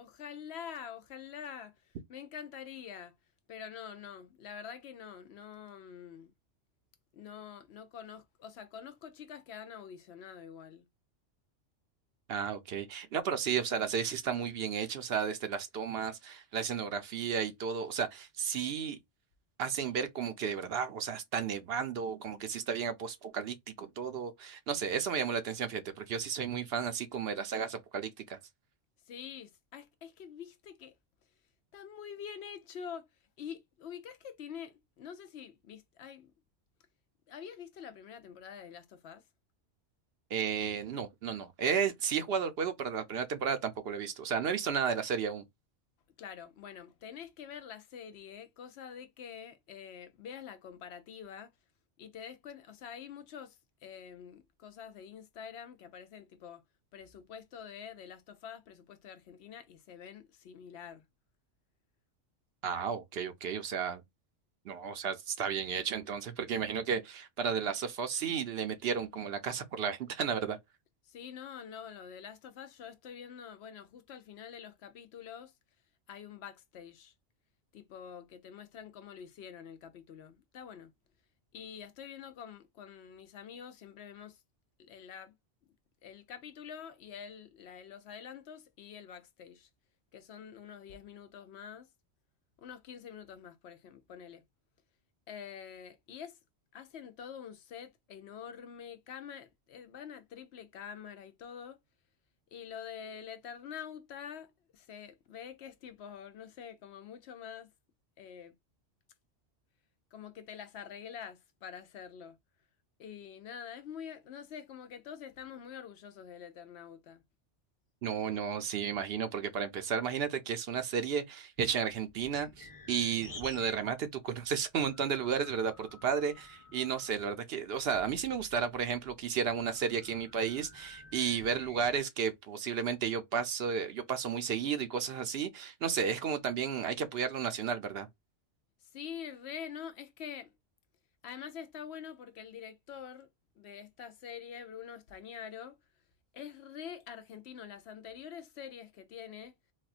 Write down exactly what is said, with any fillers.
Ojalá, ojalá, me encantaría, pero no, no, la verdad que no, no, no, no conozco, o sea, conozco chicas que han audicionado igual. Ah, ok. No, pero sí, o sea, la serie sí está muy bien hecha, o sea, desde las tomas, la escenografía y todo, o sea, sí hacen ver como que de verdad, o sea, está nevando, como que sí está bien apocalíptico todo. No sé, eso me llamó la atención, fíjate, porque yo sí soy muy fan así como de las sagas apocalípticas. Sí, es, es que viste que está muy bien hecho. Y ubicás que tiene, no sé si viste, ay, ¿habías visto la primera temporada de The Last of Us? Eh, no, no, no. Eh, sí he jugado el juego, pero la primera temporada tampoco lo he visto. O sea, no he visto nada de la serie aún. Claro, bueno, tenés que ver la serie, cosa de que eh, veas la comparativa y te des cuenta, o sea, hay muchas cosas de Instagram que aparecen tipo presupuesto de The Last of Us, presupuesto de Argentina y se ven similar. Ah, ok, ok, o sea, no, o sea, está bien hecho entonces, porque imagino que para The Last of Us sí le metieron como la casa por la ventana, ¿verdad? Sí, no, no, lo de Last of Us yo estoy viendo, bueno, justo al final de los capítulos hay un backstage, tipo que te muestran cómo lo hicieron el capítulo. Está bueno. Y estoy viendo con, con mis amigos, siempre vemos el, la- el capítulo y el, la- los adelantos y el backstage, que son unos diez minutos más, unos quince minutos más, por ejemplo, ponele. Eh, y es, hacen todo un set enorme, cama, eh, van a triple cámara y todo. Y lo del Eternauta se ve que es tipo, no sé, como mucho más, eh, como que te las arreglas para hacerlo. Y nada, es muy, no sé, es como que todos estamos muy orgullosos del Eternauta. No, no, sí, me imagino, porque para empezar, imagínate que es una serie hecha en Argentina y bueno, de remate tú conoces un montón de lugares, ¿verdad? Por tu padre y no sé, la verdad que, o sea, a mí sí me gustara, por ejemplo, que hicieran una serie aquí en mi país y ver lugares que posiblemente yo paso, eh, yo paso muy seguido y cosas así, no sé, es como también hay que apoyar lo nacional, ¿verdad? Sí, re, no, es que además está bueno porque el director de esta serie, Bruno Estañaro, es re argentino. Las anteriores series que tiene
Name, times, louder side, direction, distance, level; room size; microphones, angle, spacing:
voice 1, 0.0-1.7 2.1-3.1 3.5-6.3 7.1-10.8 29.1-30.9 31.7-33.1 33.4-36.3 37.3-39.2 46.2-51.5 52.0-56.6 56.9-61.1 71.1-75.5 76.1-77.1 77.7-80.9 81.5-84.4 84.8-85.3 86.0-89.7 90.1-91.9 92.6-94.4 95.3-96.4 96.7-101.8 102.5-107.7 108.2-108.6 110.1-112.4 113.0-117.2 138.9-140.5 141.2-143.3 143.6-145.8 146.3-149.5, left 8 dB, 70° left, 0.8 m, -46 dB
voice 2, 12.3-19.0 19.6-28.4 40.3-45.4 62.6-64.0 64.7-70.6 118.0-138.1, right 7 dB, 65° right, 0.8 m, -33 dB
sound 1, 121.6-123.9 124.2-127.3 127.7-132.0, left 2 dB, 20° left, 0.8 m, -52 dB
4.1 x 2.1 x 2.4 m
omnidirectional pair, 1.2 m